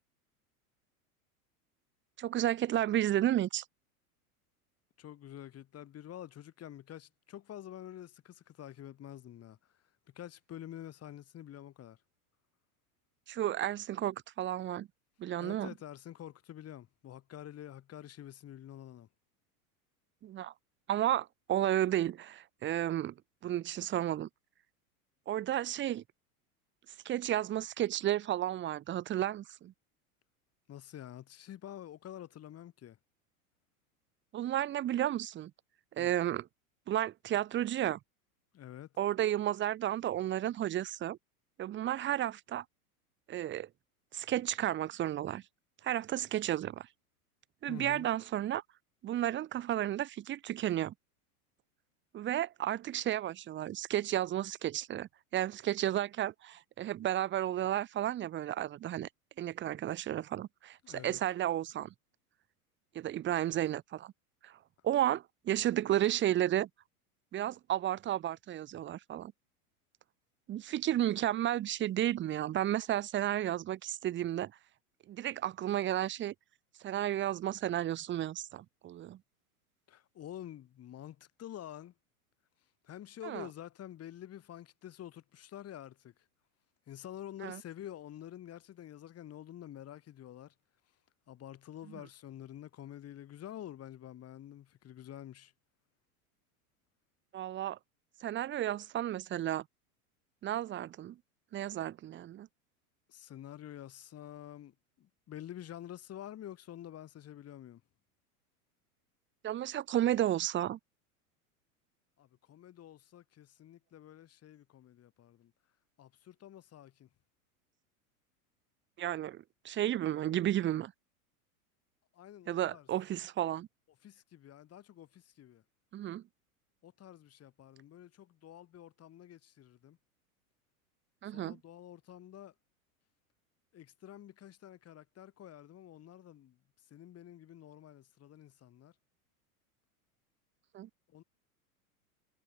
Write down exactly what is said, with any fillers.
Çok Güzel Hareketler bir izledin mi hiç? Çok Güzel Hareketler bir, valla çocukken birkaç çok fazla ben öyle sıkı sıkı takip etmezdim ya. Birkaç bölümünü ve sahnesini biliyorum, o kadar. Şu Ersin Korkut falan var. Biliyorsun değil Evet mi? evet, Ersin Korkut'u biliyorum. Bu Hakkari'li Hakkari şivesinin ünlü olan adam. Ya. Ama olay o değil. Ee, Bunun için sormadım. Orada şey skeç yazma skeçleri falan vardı. Hatırlar mısın? Nasıl yani? Şey, ben o kadar hatırlamıyorum ki. Bunlar ne biliyor musun? Hı. Ee, Bunlar tiyatrocu ya. Evet. Orada Yılmaz Erdoğan da onların hocası. Ve bunlar her hafta e, skeç çıkarmak zorundalar. Her hafta skeç yazıyorlar. Hı Ve bir hı. yerden sonra bunların kafalarında fikir tükeniyor. Ve artık şeye başlıyorlar. Skeç yazma skeçleri. Yani skeç yazarken e, hep beraber oluyorlar falan ya böyle arada hani en yakın arkadaşları falan. Mesela Evet. Eser'le Oğuzhan ya da İbrahim Zeynep falan. O an yaşadıkları şeyleri biraz abarta abarta yazıyorlar falan. Bu fikir mükemmel bir şey değil mi ya? Ben mesela senaryo yazmak istediğimde direkt aklıma gelen şey senaryo yazma senaryosu mu yazsam oluyor. Oğlum mantıklı lan. Hem şey oluyor, Ha, zaten belli bir fan kitlesi oturtmuşlar ya artık. İnsanlar onları evet. seviyor. Onların gerçekten yazarken ne olduğunu da merak ediyorlar. Abartılı versiyonlarında komediyle güzel olur bence, ben beğendim. Fikri güzelmiş. Valla senaryo yazsan mesela ne yazardın? Ne yazardın yani? Senaryo yazsam belli bir janrası var mı, yoksa onu da ben seçebiliyor muyum? Ya mesela komedi olsa. Abi komedi olsa kesinlikle böyle şey bir komedi yapardım. Absürt ama sakin. Yani şey gibi mi? Gibi gibi mi? Aynen Ya o da tarz. ofis falan. Ofis gibi, yani daha çok ofis gibi. Hı hı. O tarz bir şey yapardım. Böyle çok doğal bir ortamda geçirirdim. Hı Sonra hı. o doğal ortamda ekstrem birkaç tane karakter koyardım, ama onlar da senin benim gibi normal sıradan insanlar. Hı.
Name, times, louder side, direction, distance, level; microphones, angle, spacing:
voice 1, 2.2-3.6 13.3-14.9 15.2-15.7 20.2-20.5 20.9-23.1 23.4-24.3 25.3-26.0 27.0-29.7 34.3-35.5 36.0-36.4 36.9-38.0 39.0-41.2 41.6-42.6 43.3-43.7 44.1-45.4 45.8-46.9 47.6-48.6 49.0-50.9 52.1-59.1 59.4-60.8 61.0-61.9 62.9-64.1 64.4-64.5 64.8-66.7 67.3-69.3 70.5-74.5 75.1-76.3 76.8-79.2 83.2-83.4 87.4-87.6 97.3-97.8 98.2-99.6 100.4-101.2 101.5-102.5 109.4-110.8 119.0-120.9 122.5-123.7 125.9-126.2 131.2-131.6 140.7-140.9, right 12 dB, 25° right, 0.9 m, -32 dB
voice 2, 5.0-12.0 15.4-19.1 30.7-33.0 36.0-36.1 38.5-38.9 47.7-48.1 60.8-61.2 79.9-82.0 82.6-86.3 86.9-90.6 90.8-91.0 91.3-95.5 103.1-107.8 112.2-117.1 122.1-122.9 123.9-125.6 126.8-130.0 131.2-132.6 133.7-139.0 141.1-141.2, left 11 dB, 35° left, 5.4 m, -48 dB
hypercardioid pair, 110°, 45 cm